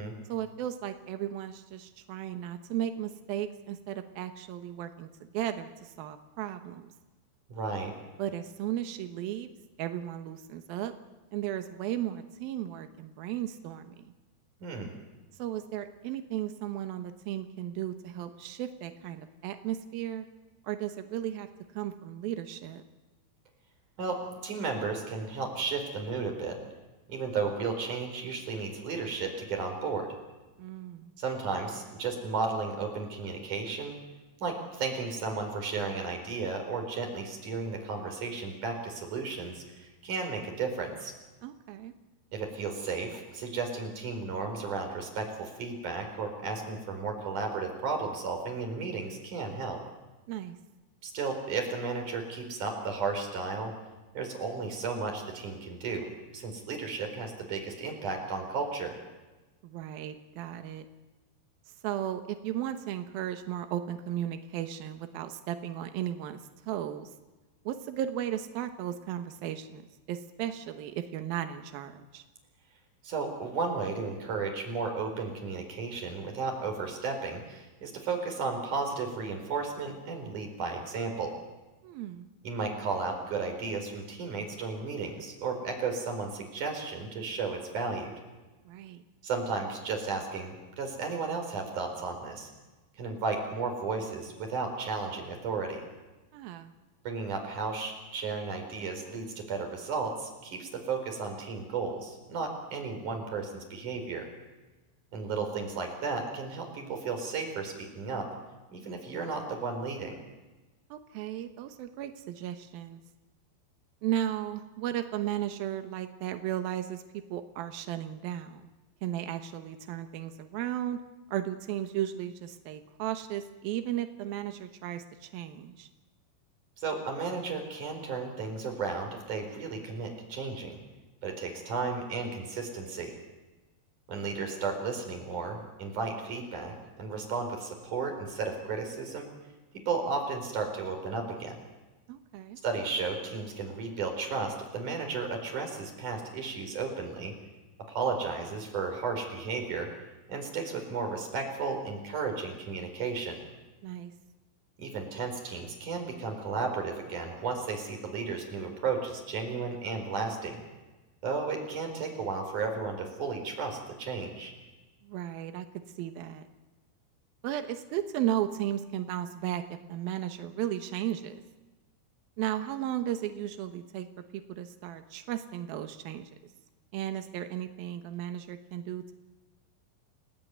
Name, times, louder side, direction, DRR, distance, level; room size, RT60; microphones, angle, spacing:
voice 1, 0.3-5.1 5.3-6.9 8.2-9.5 9.8-10.9 11.3-14.0 15.3-20.3 20.6-21.5 21.7-22.8 30.6-31.1 41.4-41.9 50.3-50.6 59.6-60.9 61.8-66.4 66.7-67.1 67.7-69.8 70.1-72.2 81.8-82.3 88.7-89.0 96.3-96.7 110.9-113.0 114.0-118.6 119.0-121.0 121.3-125.9 142.1-142.6 153.8-154.1 165.0-165.7 166.0-166.4 167.4-169.6 169.9-171.4 172.4-174.1 174.3-176.3 176.9-179.1, right 11 dB, 80° right, 8 dB, 2.2 m, -35 dB
voice 2, 7.5-7.9 14.6-14.9 24.0-26.6 27.1-30.1 31.2-34.0 34.4-41.1 42.3-49.8 51.0-53.7 54.1-58.9 73.0-81.3 82.4-88.1 89.2-92.5 93.0-95.9 97.0-104.3 105.1-108.3 108.7-110.1 126.8-130.8 131.2-133.1 134.1-139.3 139.9-141.6 142.6-147.3 147.8-149.9 150.3-153.4 154.8-160.6 161.2-164.5, right 4 dB, 40° right, 3 dB, 5.4 m, -34 dB
29.0 x 18.0 x 9.5 m, 1.2 s
omnidirectional pair, 6.0 m